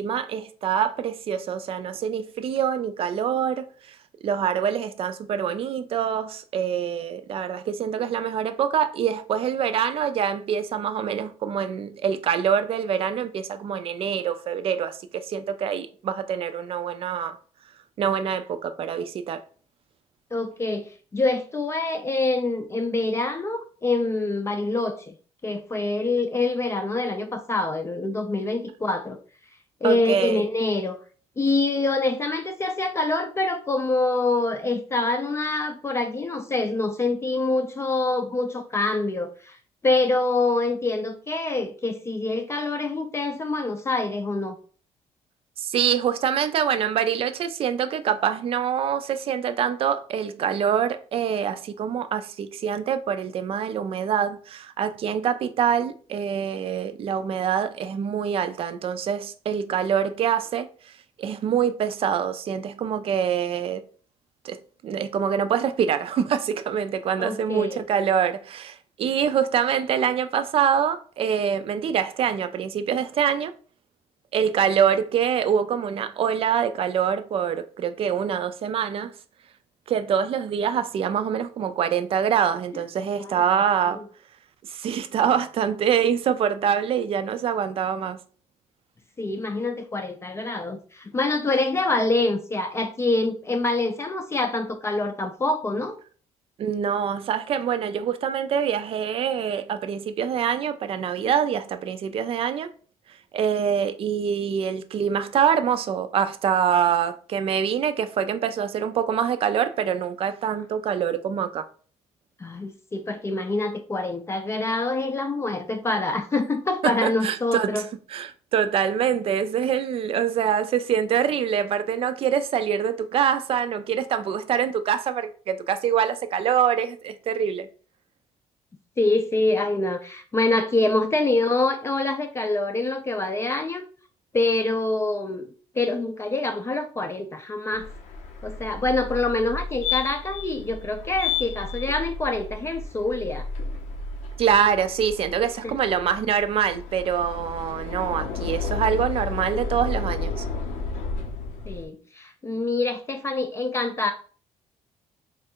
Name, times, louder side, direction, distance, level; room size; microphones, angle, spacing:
voice 1, 0.0-4.0 4.2-17.4 18.0-19.4 29.8-30.5 45.6-60.9 61.2-63.8 64.4-64.6 64.8-73.5 74.3-79.1 79.9-84.0 84.7-88.2 96.6-102.7 103.3-111.7 116.8-117.8 118.1-127.7 144.4-150.4, right 8 dB, 50° right, 0.4 m, -25 dB
voice 2, 20.3-25.1 25.4-29.2 29.8-31.0 31.4-39.6 39.8-44.6 67.2-67.8 83.2-83.4 83.9-84.0 89.2-96.0 112.4-117.9 129.0-133.8 134.3-135.5 135.8-137.9 138.4-143.5 145.6-145.7 151.7-154.1, left 2 dB, 20° left, 0.4 m, -25 dB
sound 1, 137.7-151.8, left 4 dB, 85° left, 0.6 m, -32 dB
3.2 x 2.5 x 4.4 m
cardioid pair, 110°, 12 cm